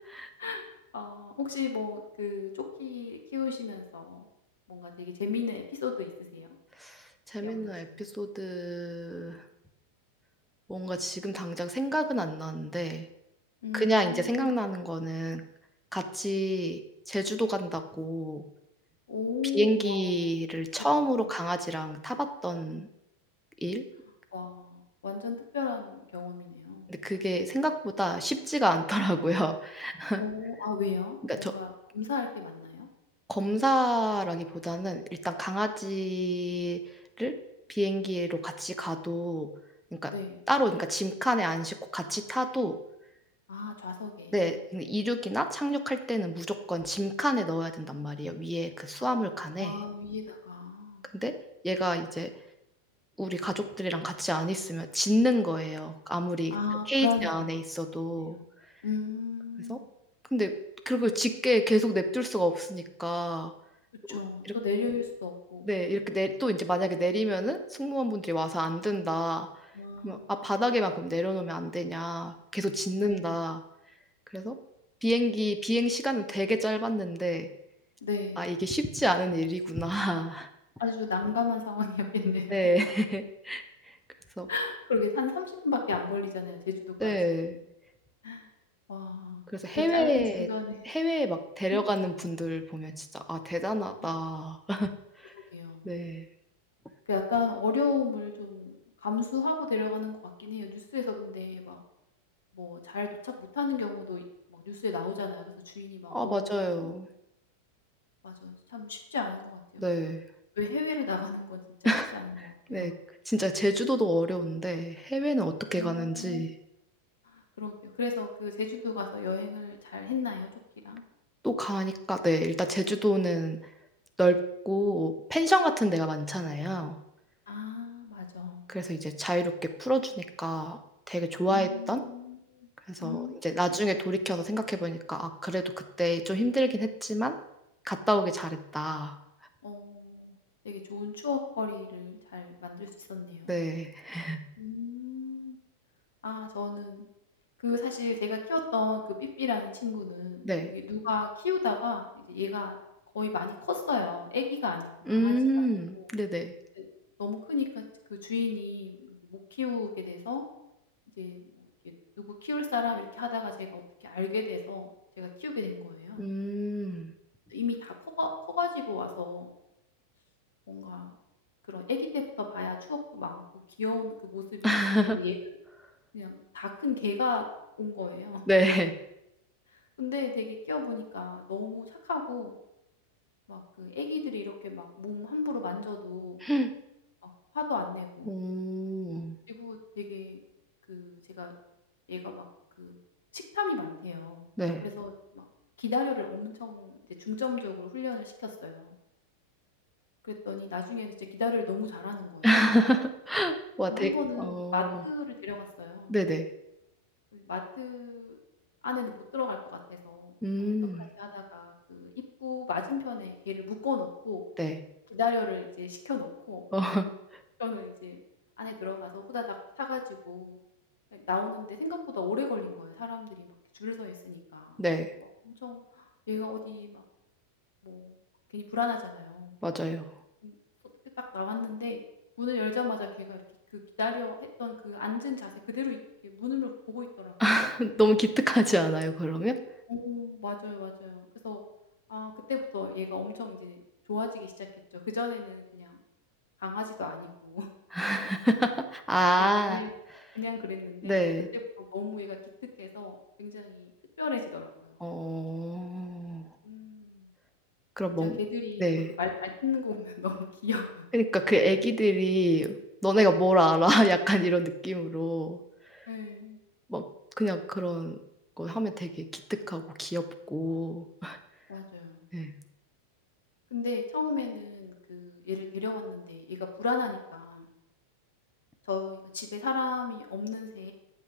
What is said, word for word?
어 혹시 뭐 그 조기 키우시면서 뭔가 되게 재미있는 에피소드 있으세요? 재밌는 기억나는? 에피소드 뭔가 지금 당장 생각은 안 나는데 그냥 인제 음. 생각나는 거는 같이 제주도 간다고 오 와. 비행기를 네. 처음으로 강아지랑 타 봤던 일? 와 완전 특별한 경험이네요. 근데 그게 생각보다 쉽지가 않더라고요. 어 아 왜요? 그러니까 저 뭔가 검사할 게 많나요? 검사라기보다는 일단 강아지를 비행기로 같이 가도 그러니까 네. 따로 그러니까 짐칸에 안 싣고 같이 타도 아 좌석에. 네. 근데 이륙이나 착륙할 때는 무조건 짐칸에 넣어야 된단 말이에요, 위에 그 수화물 칸에. 아 위에다가. 근데 얘가 이제 우리 가족들이랑 같이 안 있으면 짖는 거예요, 아무리 그 아 케이지 안에 불안해서 그러네요. 있어도. 음. 그래서 근데 그걸 짖게 계속 냅둘 수가 없으니까 뭐 그쵸. 또 이렇 내릴 수도 없고. 네. 이렇게 내 또 인제 만약에 내리면은 승무원분들이 와서 "안 된다." 그러면 "아 아. 바닥에만 그럼 내려놓으면 안 되냐. 계속 네. 짖는다." 그래서 비행기 비행 시간은 되게 짧았는데 '아 네. 이게 쉽지 않은 일이구나.' 아주 난감한 상황이었겠네요. 네. 그래서 그러게 한 삼십 분밖에 안 걸리잖아요, 제주도까지. 네. 와 그래서 그 짧은 해외에 중간에 해외에 막 데려가는 힘들죠. 분들 보면 진짜 '아 대단하다.' 그러게요. 네. 그 약간 어려움을 좀 감수하고 데려가는 것 같긴 해요. 뉴스에서 근데 막 뭐 잘 도착 못하는 경우도 이 막 뉴스에 나오잖아요. 그래서 주인이 막 아 울고 맞아요. 맞아요. 참 쉽지 않은 것 같아요. 네. 왜 해외를 나가는 건 진짜 쉽지 않은 것 같아요. 네. 그 진짜 제주도도 어려운데 해외는 어떻게 어. 가는지. 그러게요. 그래서 그 제주도 가서 여행을 잘 했나요, 조끼랑? 또 가니까 네 일단 제주도는 넓고 펜션 같은 데가 많잖아요. 아 맞아. 그래서 이제 자유롭게 풀어 주니까 되게 좋아했던? 음. 그래서 음. 이제 나중에 돌이켜서 생각해 보니까 '아 그래도 그때 좀 힘들긴 했지만 갔다 오길 잘했다.' 어 되게 좋은 추억거리를 잘 만들 수 있었네요. 네. 음. 아 저는 그 사실 제가 키웠던 그 삐삐라는 친구는 네. 이게 누가 키우다가 이제 얘가 거의 많이 컸어요. 애기가 아니고 강아지가 음 아니고. 네네. 이제 너무 크니까 그 주인이 못 키우게 돼서 이제 뭐 이렇게 "누구 키울 사람?" 이렇게 하다가 제가 어떻게 알게 돼서 제가 키우게 된 거예요. 음. 이미 다 커 가 커 가지고 와서 뭔가 그런 애기 때부터 봐야 추억도 많고 귀여운 그 모습이 있었는데 얘는 그냥 다 큰 개가 온 거예요. 네. 근데 되게 키워 보니까 너무 착하고 막 그 애기들이 이렇게 막 몸 함부로 만져도 막 화도 안 내고 오. 그리고 되게 그 제가 얘가 막 그 식탐이 많대요. 네. 그래서 막 기다려를 엄청 이제 중점적으로 훈련을 시켰어요. 그랬더니 나중에는 진짜 기다려를 너무 잘하는 거예요. 와 한 되 번은 어. 마트를 데려갔어요. 네네. 그 마트 안에는 못 들어갈 것 같아서 그냥 어떡하지 음. 하다가 그 입구 맞은편에 걔를 묶어 놓고 네. 기다려를 이제 시켜 놓고 저는 이제 안에 들어가서 후다닥 타 가지고 예 나오는데 생각보다 오래 걸린 거예요, 사람들이 막 이렇게 줄을 서 있으니까. 그래서 네. 막 엄청 얘가 어디 막 뭐 괜히 불안하잖아요. 맞아요. 음 어떻게 딱 나왔는데 문을 열자마자 걔가 이렇게 그 기다려 했던 그 앉은 자세 그대로 이렇게 문을 보고 있더라고요. 너무 기특하지 않아요, 그러면? 어 맞아요, 맞아요. 그래서 아 그때부터 얘가 엄청 이제 좋아지기 시작했죠. 그전에는 그냥 강아지도 아니고 아 그냥 그냥 그랬는데 네. 그때부터 너무 얘가 기특해서 굉장히 특별해지더라고요. 어. 음. 그럼 진짜 뭔 개들이 그 네. 말 잘 듣는 거 보면 너무 귀여워요. 그니까 그 애기들이 '너네가 뭘 알아?' 약간 이런 느낌으로 예. 막 그냥 그런 거 하면 되게 기특하고 귀엽고 맞아요. 네. 근데 처음에는 그 얘를 데려갔는데 얘가 불안하니까 저희 집에 사람이 없는 새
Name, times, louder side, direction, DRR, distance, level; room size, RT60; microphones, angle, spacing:
voice 1, 0.9-2.5 2.8-4.3 4.7-6.5 7.4-8.1 13.6-14.5 19.1-20.1 24.3-26.9 30.2-32.9 40.1-40.4 43.5-44.5 49.0-49.1 49.6-51.0 56.5-57.3 58.1-58.4 58.8-59.9 64.1-65.7 69.7-70.3 72.9-73.4 78.0-78.5 80.8-82.7 84.5-87.6 88.2-88.5 88.9-89.4 89.9-90.9 91.7-92.1 94.0-94.1 95.5-96.0 97.1-101.8 102.5-104.2 104.5-106.9 108.2-109.9 110.6-111.6 112.1-112.9 115.7-116.5 117.3-120.5 120.8-121.0 127.5-128.7 131.5-132.7 133.0-133.3 133.7-133.8 139.6-140.3 140.6-143.6 144.6-145.6 146.2-147.1 147.6-152.8 153.1-155.4 156.0-156.1 156.8-156.9 157.2-157.8 158.1-160.4 161.2-161.5 161.8-164.9 165.2-166.3 167.5-168.3 168.6-169.5 170.7-171.1 171.7-173.4 173.8-175.4 176.1-177.4 177.8-178.4 180.0-182.6 183.5-186.4 187.2-188.3 189.5-190.4 190.9-191.5 192.1-192.4 192.8-193.0 193.3-194.5 194.8-195.4 195.8-199.0 200.4-202.5 203.9-206.1 207.3-208.4 208.8-210.3 210.6-210.7 211.2-212.1 212.4-214.4 215.1-216.7 217.6-218.2 218.6-220.6 221.1-223.5 223.8-224.8 225.4-227.0 227.8-228.1 228.5-229.5 230.4-230.5 231.3-232.0 232.4-233.4 234.0-237.4 239.9-241.6 242.1-243.8 244.1-244.7 244.9-246.0 246.6-247.7 249.4-249.9 250.3-251.2 251.8-252.4 252.8-253.9 254.2-255.0 256.6-257.3 258.2-258.9 259.2-261.0 266.1-266.6 271.7-272.2 273.7-277.7 278.9-280.9, left 5 dB, 65° left, 4 dB, 0.9 m, -34 dB
voice 2, 7.3-9.4 10.7-13.1 13.7-15.4 15.9-16.8 17.1-18.4 19.5-22.9 23.6-23.8 26.9-30.2 31.3-31.5 33.3-36.8 37.2-37.4 37.7-39.5 39.9-40.1 40.5-42.8 44.3-49.7 51.2-51.4 51.6-52.3 53.2-56.5 56.9-58.4 59.7-59.8 60.3-60.5 60.9-63.5 64.1-64.2 64.4-64.5 65.6-69.5 70.0-73.6 74.3-74.6 75.0-77.5 78.4-80.5 82.5-83.6 84.4-84.5 87.0-87.5 89.5-90.5 90.8-94.9 95.2-95.3 95.8-96.2 106.1-107.1 109.8-110.2 111.8-112.9 113.3-116.5 121.4-123.6 124.2-126.9 128.7-130.8 131.1-132.0 132.9-137.4 137.8-139.2 143.5-144.4 150.4-150.7 155.1-156.5 166.2-167.1 174.6-175.2 178.5-178.9 186.4-186.8 188.3-189.4 194.6-194.8 202.4-205.0 206.1-206.5 210.4-211.1 214.6-214.8 216.7-217.4 224.8-225.1 229.6-230.1 237.4-239.7 247.9-249.9 251.0-251.5 255.0-256.4 258.0-258.4 258.8-259.1 261.1-262.8 263.0-265.6 265.9-266.1 266.9-267.0 267.4-268.2 268.6-271.4 272.3-272.6, equal, ahead, 5 dB, 0.8 m, -28 dB
7.5 x 5.7 x 5.0 m, 0.85 s
figure-of-eight pair, 90°, 0 cm